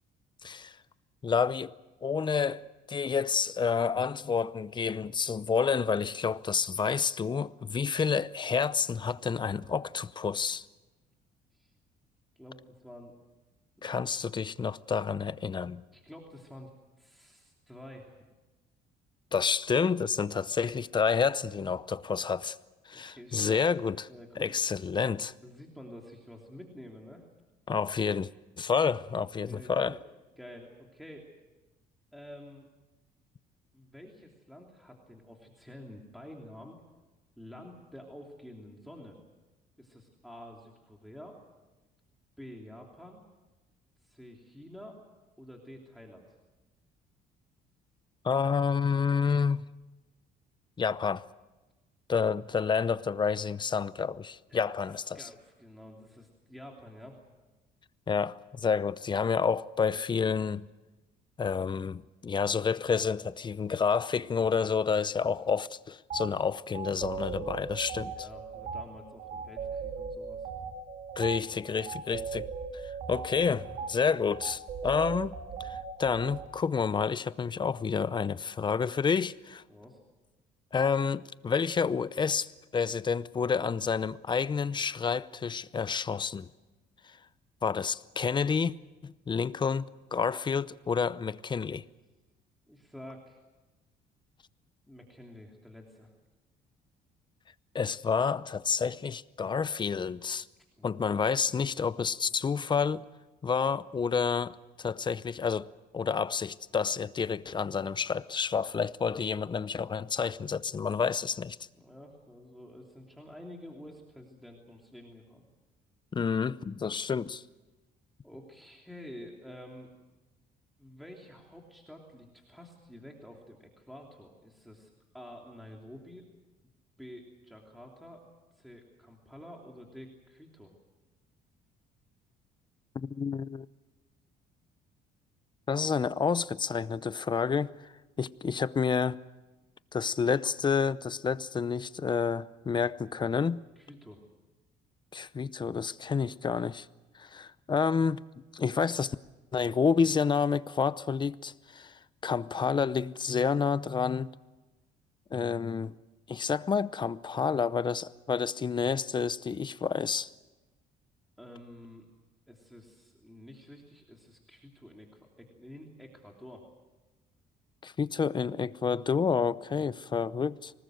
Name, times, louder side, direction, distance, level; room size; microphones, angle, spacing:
voice 1, 0.4-0.8 1.2-1.7 2.0-2.6 2.9-10.6 13.8-15.8 19.3-22.6 22.9-24.0 24.4-25.3 27.7-28.3 28.6-30.0 48.2-49.7 50.8-51.3 52.1-55.2 58.1-60.7 61.4-68.1 71.2-72.5 72.8-75.3 75.6-79.6 80.7-86.5 87.6-88.7 89.0-91.8 97.7-100.5 100.8-103.0 103.4-105.7 105.9-111.6 116.1-117.4 132.9-133.7 135.7-137.9 138.2-139.2 139.9-143.6 145.1-146.9 147.2-148.2 148.5-149.2 149.5-151.9 152.2-154.3 155.3-155.9 156.3-160.3 167.8-170.7, left 6 dB, 25° left, 0.7 m, -29 dB
voice 2, 12.4-13.1 13.8-14.1 15.9-16.7 17.0-18.2 21.8-21.9 22.9-23.7 24.1-24.5 25.4-27.2 29.2-30.0 30.4-31.3 32.1-32.7 33.7-36.8 37.4-39.2 39.8-41.4 42.4-43.2 44.0-45.0 45.4-46.4 54.5-57.2 67.9-70.5 79.7-80.0 92.7-93.4 94.9-96.1 100.8-100.9 111.7-115.4 118.2-119.9 120.8-126.3 127.0-128.2 128.5-130.7 143.8-144.2 161.4-162.1 162.5-166.6 169.7-170.0, left 1 dB, ahead, 3.2 m, -49 dB
sound 1, 66.1-66.3 66.7-76.5, right 5 dB, 55° right, 3.2 m, -38 dB
25.0 x 20.0 x 7.9 m
cardioid pair, 110°, 17 cm